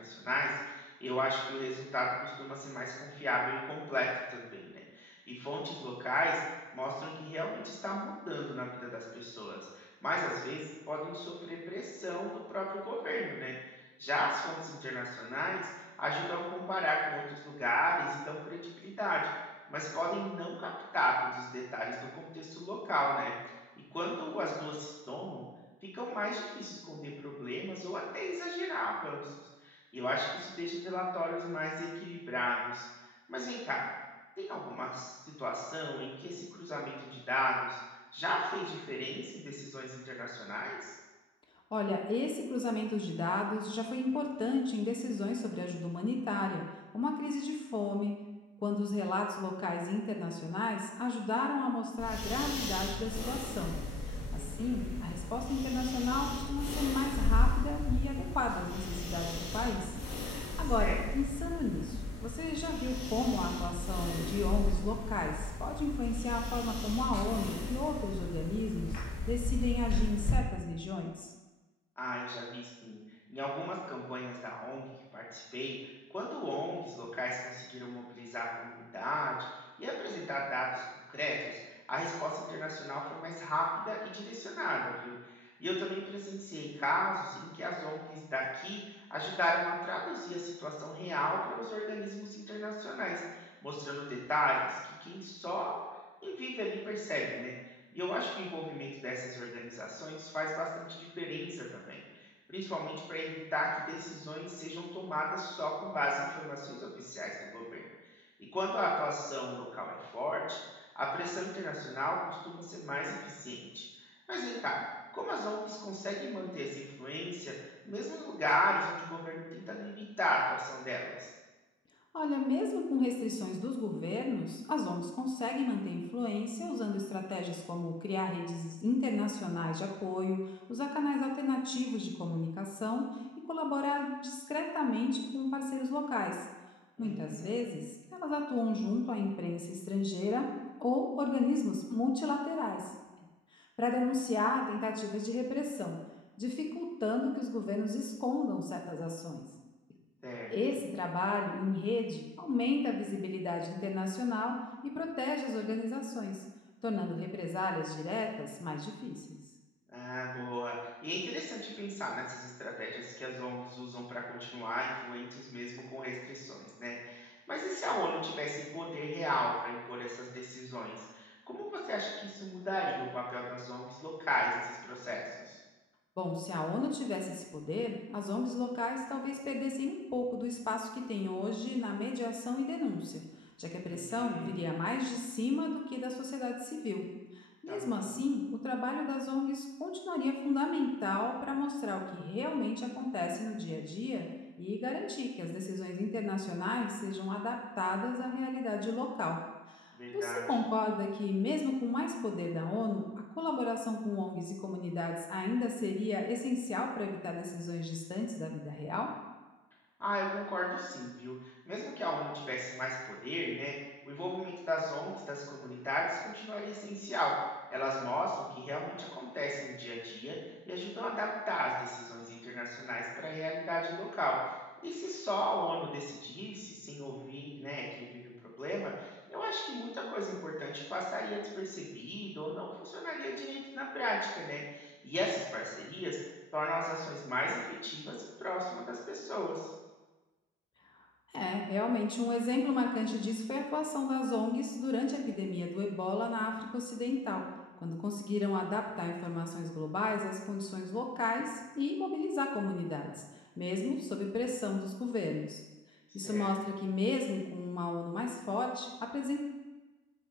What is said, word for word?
nacionais, eu acho que o resultado costuma ser mais confiável e completo também, né? E fontes locais mostram que realmente está mudando na vida das pessoas, mas às vezes podem sofrer pressão do próprio governo, né? Já as fontes internacionais ajudam a comparar com outros lugares e dão credibilidade, mas podem não captar todos os detalhes do contexto local, né? E quando as duas se somam, ficam mais difícil esconder problemas ou até exagerar avanços. E eu acho que isso deixa os relatórios mais equilibrados. Mas vem cá, tem alguma situação em que esse cruzamento de dados já fez diferença em decisões internacionais? Olha, esse cruzamento de dados já foi importante em decisões sobre ajuda humanitária, como a crise de fome, quando os relatos locais e internacionais ajudaram a mostrar a gravidade da situação. Assim, a resposta internacional costuma ser mais rápida e adequada às necessidades do país. Agora, Certo. pensando nisso, você já viu como a atuação de O N Gs locais pode influenciar a forma como a ONU e outros organismos decidem agir em certas regiões? Ah, eu já vi sim. Em algumas campanhas da O N G que participei, quando O N Gs locais conseguiram mobilizar a comunidade e apresentar dados concretos, a resposta internacional foi mais rápida e direcionada, viu? E eu também presenciei casos em que as O N Gs daqui ajudaram a traduzir a situação real para os organismos internacionais, mostrando detalhes que quem só quem vive ali percebe, né? E eu acho que o envolvimento dessas organizações faz bastante diferença também, principalmente para evitar que decisões sejam tomadas só com base em informações oficiais do governo. E quando a atuação local é forte, a pressão internacional costuma ser mais eficiente. Mas vem cá, como as O N Gs conseguem manter essa influência, mesmo em lugares onde o governo tenta limitar a atuação delas? Olha, mesmo com restrições dos governos, as O N Gs conseguem manter influência usando estratégias como criar redes internacionais de apoio, usar canais alternativos de comunicação e colaborar discretamente com parceiros locais. Muitas Uhum, vezes, elas atuam junto à imprensa estrangeira ou organismos multilaterais para denunciar tentativas de repressão, dificultando que os governos escondam certas ações. certo. Esse trabalho em rede aumenta a visibilidade internacional e protege as organizações, tornando represálias diretas mais difíceis. Ah, boa. E é interessante pensar nessas estratégias que as O N Gs usam para continuar influentes mesmo com restrições, né? Mas e se a ONU tivesse poder real para impor essas decisões? Como você acha que isso mudaria o papel das O N Gs locais nesses processos? Bom, se a ONU tivesse esse poder, as O N Gs locais talvez perdessem um pouco do espaço que têm hoje na mediação e denúncia, já que a pressão Uhum, viria mais de cima do que da sociedade civil. tá Mesmo bom. assim, o trabalho das O N Gs continuaria fundamental para mostrar o que realmente acontece no dia a dia e garantir que as decisões internacionais sejam adaptadas à realidade local. Você Verdade. concorda que, mesmo com mais poder da ONU, a colaboração com O N Gs e comunidades ainda seria essencial para evitar decisões distantes da vida real? Ah, eu concordo sim, viu? Mesmo que a ONU tivesse mais poder, né, o envolvimento das O N Gs, das comunidades, continuaria essencial. Elas mostram o que realmente acontece no dia a dia e ajudam a adaptar as decisões internacionais para a realidade local. E se só a ONU decidisse, sem ouvir, né, quem vive o problema, eu acho que muita coisa importante passaria despercebida ou não funcionaria direito na prática, né? E essas parcerias tornam as ações mais efetivas e próximas das pessoas. É, realmente, um exemplo marcante disso foi a atuação das O N Gs durante a epidemia do Ebola na África Ocidental, quando conseguiram adaptar informações globais às condições locais e mobilizar comunidades, mesmo sob pressão dos governos. Isso mostra Certo. que, mesmo com uma ONU mais forte, a presença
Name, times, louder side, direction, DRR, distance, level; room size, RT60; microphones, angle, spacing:
voice 1, 0.0-6.4 6.7-13.5 14.0-19.3 19.7-23.3 23.9-25.4 25.8-33.9 34.4-41.0 54.3-55.0 60.8-61.0 72.0-73.0 73.3-74.8 75.1-80.8 81.1-95.8 96.2-97.5 97.9-108.2 108.5-114.8 115.1-121.3 137.0-137.5 150.2-150.5 159.9-175.6 183.8-184.6 187.7-188.0 199.9-200.4 210.0-213.7 214.1-217.4 217.7-220.4 220.7-224.6 224.8-236.2 236.5-239.7 256.2-256.5, left 1 dB, 15° left, -5 dB, 2.6 m, -37 dB
voice 2, 41.7-46.6 46.9-48.1 48.6-53.7 54.1-59.9 60.3-71.3 122.1-136.4 137.0-137.8 138.1-140.5 140.8-142.8 143.5-146.0 146.4-149.4 150.5-156.4 156.8-159.4 176.2-187.0 187.3-194.3 194.6-199.4 199.7-203.0 203.4-209.1 241.3-247.4 247.8-251.5 251.8-253.1 253.6-255.6 256.1-259.4, left 3 dB, 30° left, 2 dB, 1.4 m, -34 dB
sound 1, 52.0-70.3, left 2 dB, 65° left, 2.6 m, -34 dB
8.9 x 8.5 x 3.0 m, 1.2 s
cardioid pair, 110°, 17 cm